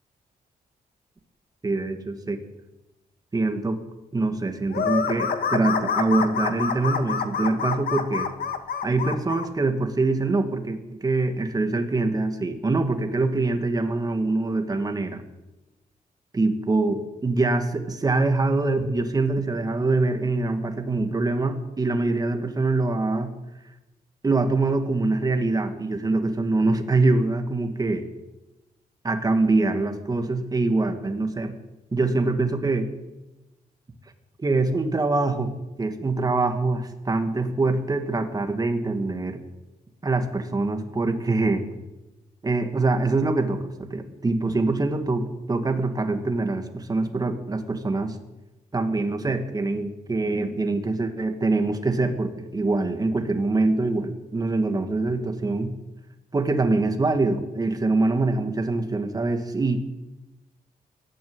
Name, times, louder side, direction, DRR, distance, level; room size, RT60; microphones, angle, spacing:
voice 1, 1.6-2.4 3.3-3.8 4.1-8.3 8.8-15.2 16.3-23.3 24.2-28.0 29.0-31.5 31.9-32.9 34.4-35.5 35.8-39.4 40.0-41.6 42.4-48.2 48.7-55.7 56.3-59.8, right 3 dB, 25° right, 6 dB, 2.4 m, -24 dB
laughing blackbird, 4.7-9.5, left 6 dB, 80° left, 1.9 m, -27 dB
22.0 x 12.0 x 9.8 m, 1.0 s
wide cardioid pair, 150°, 15 cm